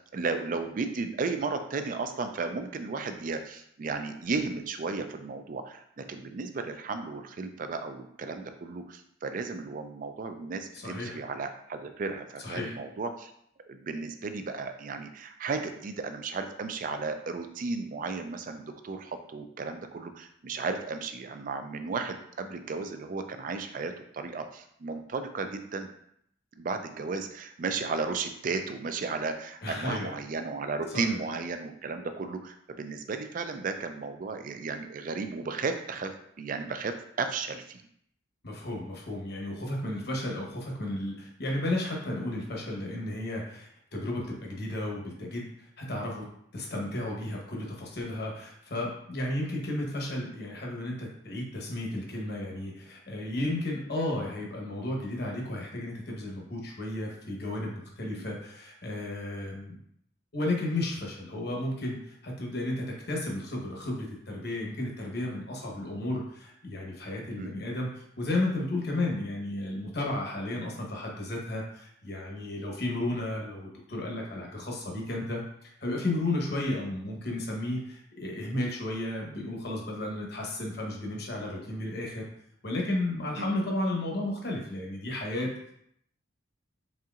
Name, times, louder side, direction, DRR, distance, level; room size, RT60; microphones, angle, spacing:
voice 1, 0.1-13.3 13.7-25.9 26.6-37.8 67.4-67.5 83.4-83.5, right 4 dB, 40° right, 8 dB, 0.3 m, -34 dB
voice 2, 10.7-11.2 12.4-12.7 29.6-30.1 30.9-31.2 38.4-46.3 46.5-59.8 60.3-82.3 82.6-85.5, left 1 dB, 55° left, -1 dB, 1.1 m, -33 dB
4.3 x 3.8 x 2.4 m, 0.71 s
head